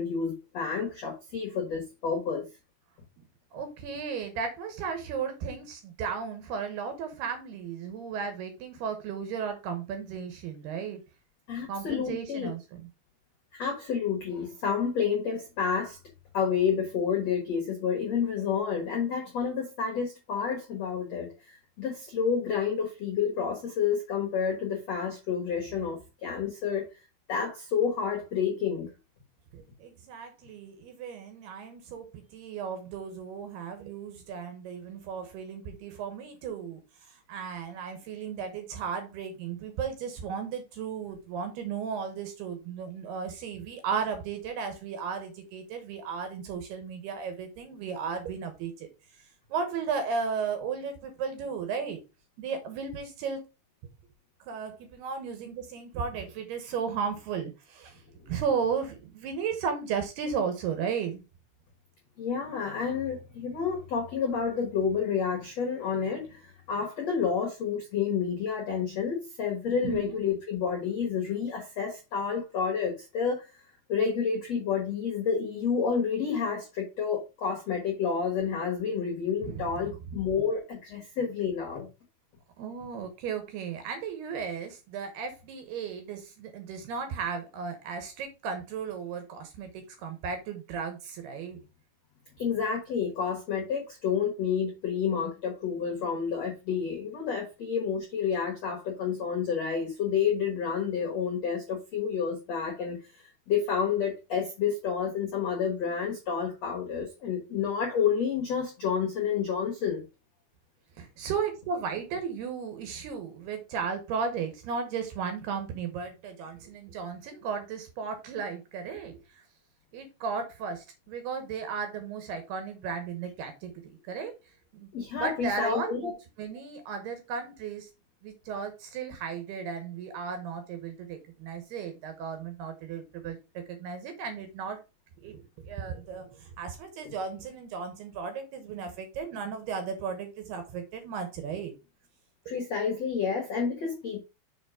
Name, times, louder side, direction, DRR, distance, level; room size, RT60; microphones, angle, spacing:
voice 1, 0.0-2.4 11.5-12.5 13.5-16.0 16.3-27.0 27.3-28.9 62.2-73.6 73.9-81.9 92.4-110.0 124.9-126.1 142.5-144.2, left 6 dB, 70° left, 0 dB, 1.6 m, -29 dB
voice 2, 3.5-11.0 11.7-12.9 29.5-48.9 49.5-52.0 52.4-53.4 54.5-61.2 69.8-70.2 79.4-80.2 82.6-91.6 111.0-119.4 119.9-124.3 124.7-127.9 128.2-133.4 133.7-134.8 135.2-141.7 142.5-142.6, right 6 dB, 70° right, 6 dB, 2.8 m, -35 dB
6.6 x 5.0 x 5.0 m, 0.28 s
omnidirectional pair, 5.6 m